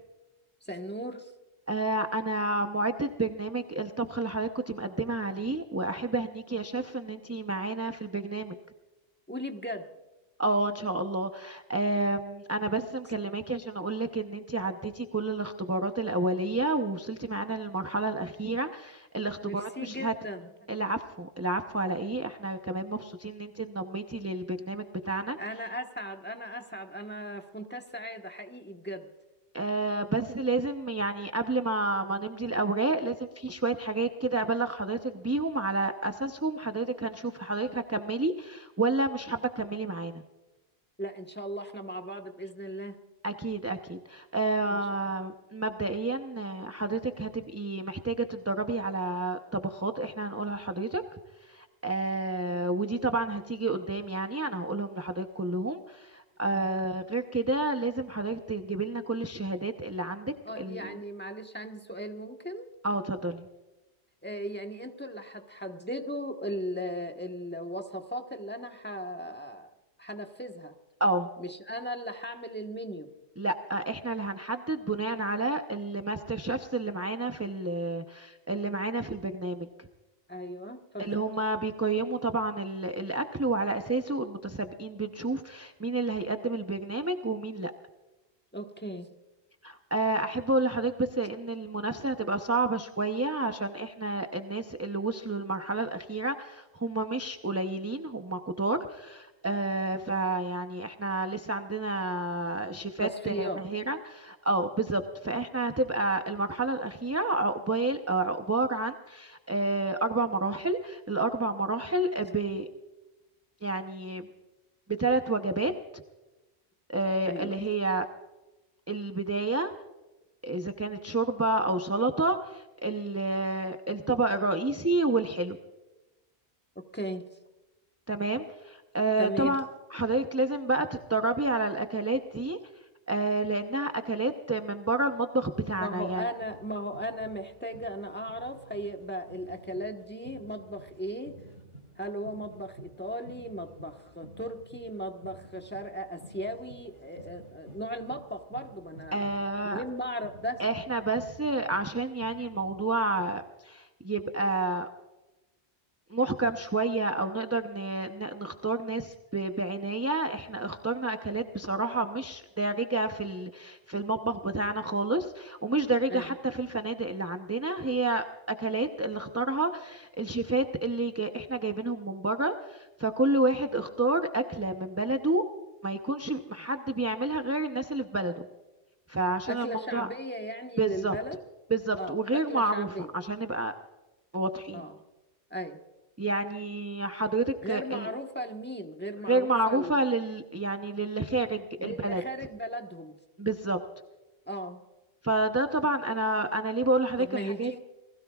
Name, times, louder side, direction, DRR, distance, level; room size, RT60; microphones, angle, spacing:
voice 1, 0.6-1.3 9.3-9.9 19.4-20.5 25.4-29.1 41.0-43.0 44.7-44.8 60.4-62.7 64.2-69.7 70.0-70.7 71.4-73.1 80.3-81.3 88.5-89.1 103.0-103.6 117.3-117.5 126.7-127.2 129.2-129.6 135.8-141.4 142.0-149.3 149.7-150.6 166.1-166.4 179.5-181.4 182.0-183.1 184.7-185.0 185.5-185.8 187.6-190.0 191.8-193.2 194.5-194.8 197.2-197.8, equal, 10° left, 4 dB, 1.2 m, -37 dB
voice 2, 1.7-8.5 10.4-20.1 20.7-25.4 29.5-40.2 43.2-51.0 51.5-60.9 62.8-63.5 71.0-71.3 73.4-79.7 81.0-87.7 89.6-112.7 113.6-114.3 115.0-115.7 116.9-118.1 118.9-119.7 120.4-125.6 128.1-129.6 129.9-132.6 133.1-136.2 149.1-149.8 150.6-154.9 156.1-175.4 175.8-178.4 179.1-180.1 180.8-181.2 181.7-183.7 184.3-184.8 186.2-188.1 189.3-192.2 193.4-193.8 195.2-197.7, right 2 dB, 15° right, 6 dB, 0.6 m, -30 dB
sound 1, 135.6-153.4, right 1 dB, 90° right, 3.0 m, -51 dB
29.5 x 20.0 x 2.4 m, 1.1 s
omnidirectional pair, 1.2 m